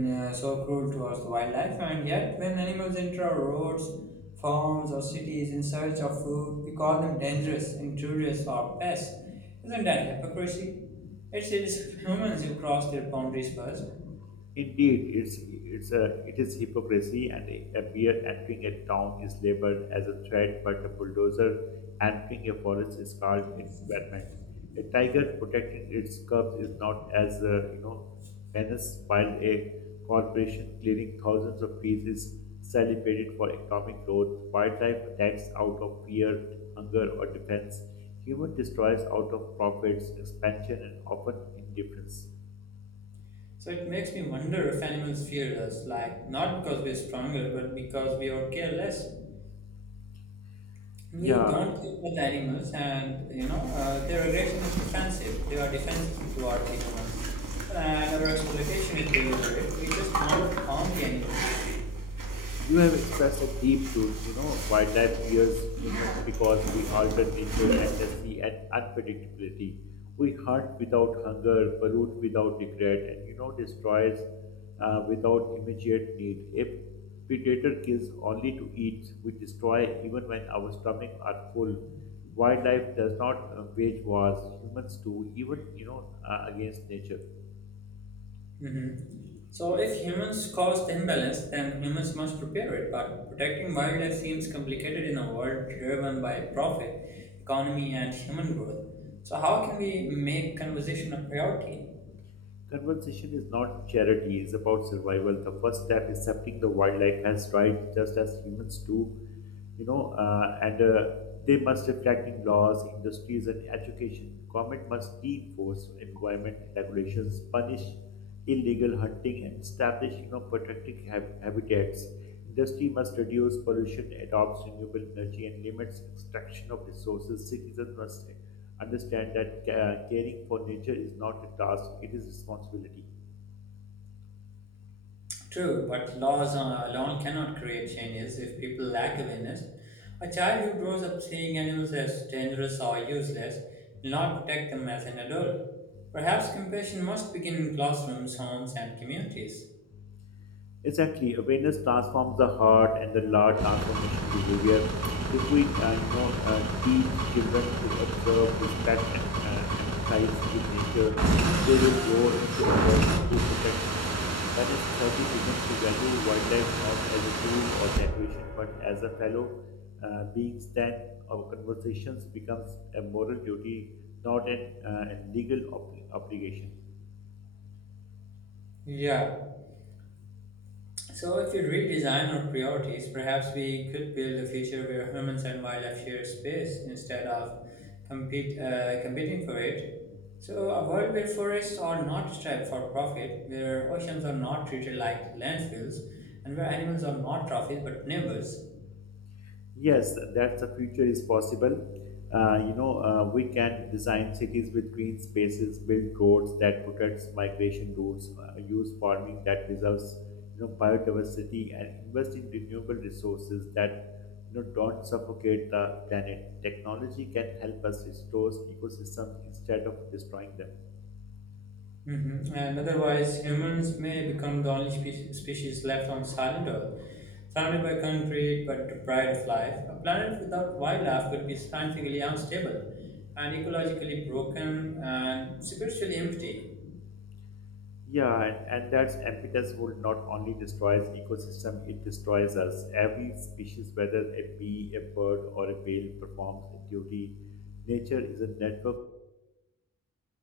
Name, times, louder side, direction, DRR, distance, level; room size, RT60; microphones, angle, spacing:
voice 1, 0.0-3.9 4.4-9.1 9.6-10.7 11.3-13.8 23.5-23.7 43.7-49.0 51.1-61.5 88.6-89.0 89.5-98.8 99.3-101.8 135.5-145.6 146.1-149.6 178.8-179.3 181.0-189.8 190.5-198.6 222.1-232.8 233.4-236.6, equal, 5° right, -2 dB, 3.0 m, -31 dB
voice 2, 14.6-15.2 15.7-16.1 16.4-16.5 16.9-18.3 18.6-19.1 19.4-20.7 21.0-21.5 22.0-22.2 22.4-22.8 23.2-23.4 23.9-24.2 24.9-25.3 25.5-25.6 25.9-26.0 26.3-28.0 28.5-28.8 29.1-29.6 30.1-30.6 30.8-31.5 31.8-32.2 32.7-33.8 34.1-34.2 34.5-36.4 36.8-37.6 38.3-38.5 38.8-39.2 39.6-39.9 40.4-40.5 41.1-41.2 51.2-51.6 62.7-65.5 66.0-66.1 66.4-68.8 69.4-69.7 70.2-70.6 70.9-72.5 72.8-73.1 73.4-73.5 73.8-74.1 74.8-75.4 75.8-76.6 77.3-78.5 78.8-78.9 79.6-80.9 81.2-81.7 82.4-84.4 85.1-85.6 85.9-87.0 102.7-103.0 103.3-103.7 103.9-105.4 105.6-106.0 106.6-108.6 108.9-109.1 109.9-111.1 111.5-111.8 112.0-112.2 112.4-112.8 113.3-113.5 114.0-114.1 114.5-115.0 115.2-115.7 116.2-116.4 116.8-117.3 117.5-117.8 118.5-119.5 119.8-120.1 121.1-121.8 122.6-123.9 124.3-124.5 125.2-125.5 127.1-127.4 128.0-128.1 129.1-130.3 130.7-131.3 131.6-131.8 132.1-132.2 150.9-154.8 155.3-157.0 157.3-158.5 158.9-159.2 159.4-159.6 160.1-160.3 160.7-161.1 161.7-163.0 163.3-163.7 164.6-168.3 168.6-169.5 170.0-170.5 170.8-170.9 171.3-172.2 172.5-172.6 172.9-173.8 174.2-174.6 174.8-175.6 176.3-176.5 199.8-200.5 200.8-201.8 202.3-204.3 204.5-206.7 207.0-207.1 207.4-208.1 208.7-209.2 209.5-210.0 210.6-211.2 211.5-211.9 212.1-212.2 212.7-213.0 213.2-213.9 214.5-214.9 215.4-216.3 216.9-217.1 217.3-217.9 218.3-218.5 219.7-219.8 220.3-220.4 238.1-240.5 240.8-241.0 241.6-241.7 242.3-243.3 244.0-244.8 245.2-246.1 246.4-246.5 246.9-247.3 247.9-249.0, left 7 dB, 50° left, 10 dB, 0.5 m, -27 dB
sound 1, 53.4-68.1, right 2 dB, 65° right, 1.7 m, -32 dB
sound 2, 152.8-169.5, left 1 dB, 20° left, 2.9 m, -43 dB
sound 3, 153.5-168.0, right 2 dB, 45° right, 1.8 m, -29 dB
10.5 x 7.5 x 3.6 m, 0.98 s
wide cardioid pair, 70°, 35 cm